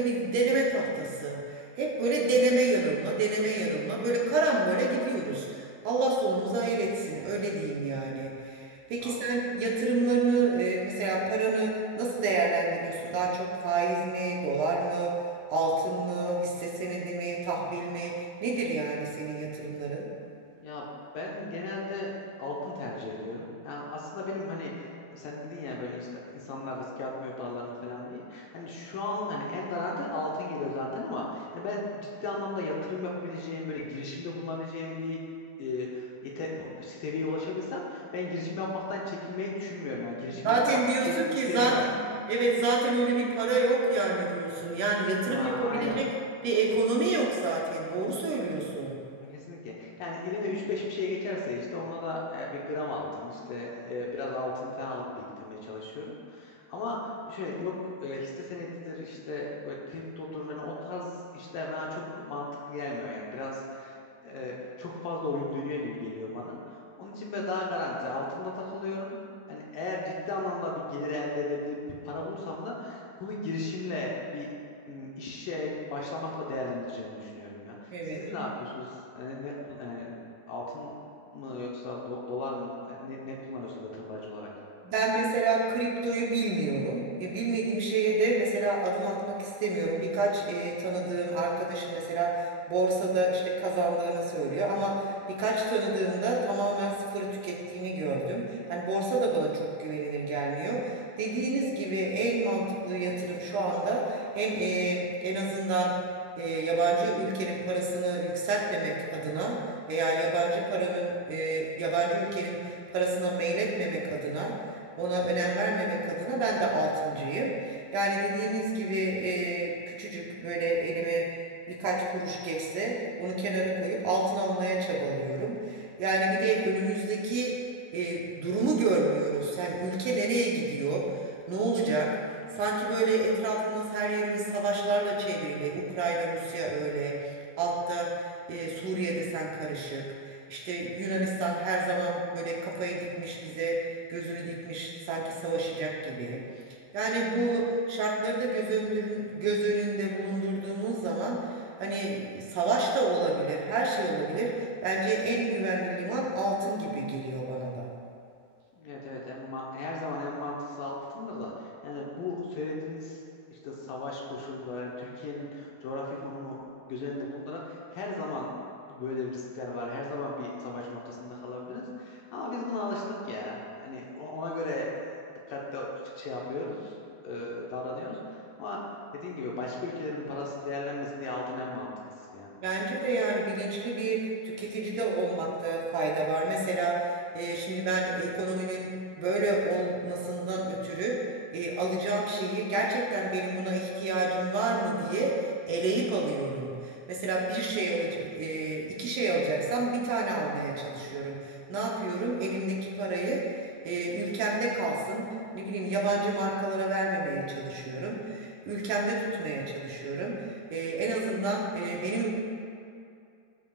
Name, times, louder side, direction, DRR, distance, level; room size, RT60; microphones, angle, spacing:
voice 1, 0.0-15.2 15.5-20.1 40.4-42.0 42.3-46.1 46.4-49.0 77.9-78.2 84.8-105.9 106.4-114.6 115.0-127.6 127.9-132.1 132.5-146.5 146.9-157.9 182.6-188.9 189.2-191.2 191.5-205.3 205.5-212.3, right 2 dB, 70° right, -2 dB, 2.1 m, -29 dB
voice 2, 21.1-35.2 35.6-40.6 41.1-41.8 45.3-46.0 49.2-57.7 58.0-64.0 64.2-69.2 69.5-71.8 72.0-74.5 74.9-80.1 80.5-84.5 158.7-163.2 163.5-166.6 166.9-168.5 168.9-174.9 175.5-175.9 176.2-176.9 177.2-178.8 179.1-181.9 182.3-182.5, left 2 dB, 75° left, -3 dB, 2.4 m, -35 dB
16.0 x 5.7 x 2.4 m, 2.5 s
omnidirectional pair, 4.2 m